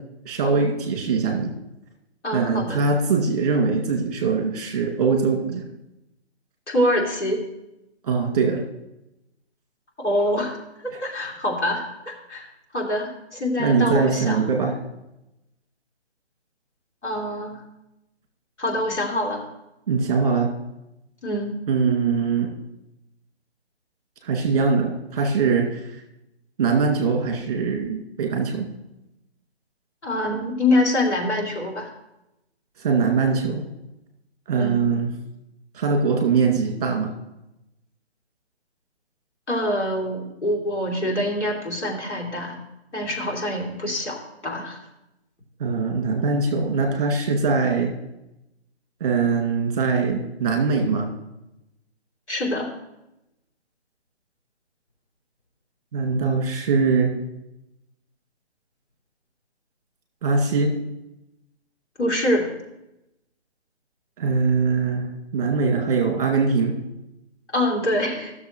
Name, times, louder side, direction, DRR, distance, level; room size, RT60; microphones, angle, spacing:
voice 1, 0.3-1.5 2.3-5.6 8.0-8.6 13.6-14.7 19.9-20.5 21.7-22.5 24.2-25.8 26.6-28.7 32.8-33.6 34.5-35.1 35.7-37.1 45.6-47.9 49.0-51.1 55.9-57.1 60.2-60.7 64.2-66.7, right 4 dB, 35° right, 1 dB, 2.1 m, -22 dB
voice 2, 2.2-2.8 6.7-7.5 10.0-10.6 10.8-12.5 12.7-14.4 17.0-17.6 18.6-19.4 21.2-21.6 30.0-31.9 34.5-34.8 39.5-42.6 42.9-44.8 52.3-52.7 62.0-62.5 67.5-68.3, left 1 dB, 85° left, -2 dB, 2.9 m, -25 dB
14.0 x 6.8 x 3.0 m, 0.89 s
hypercardioid pair, 160°, 34 cm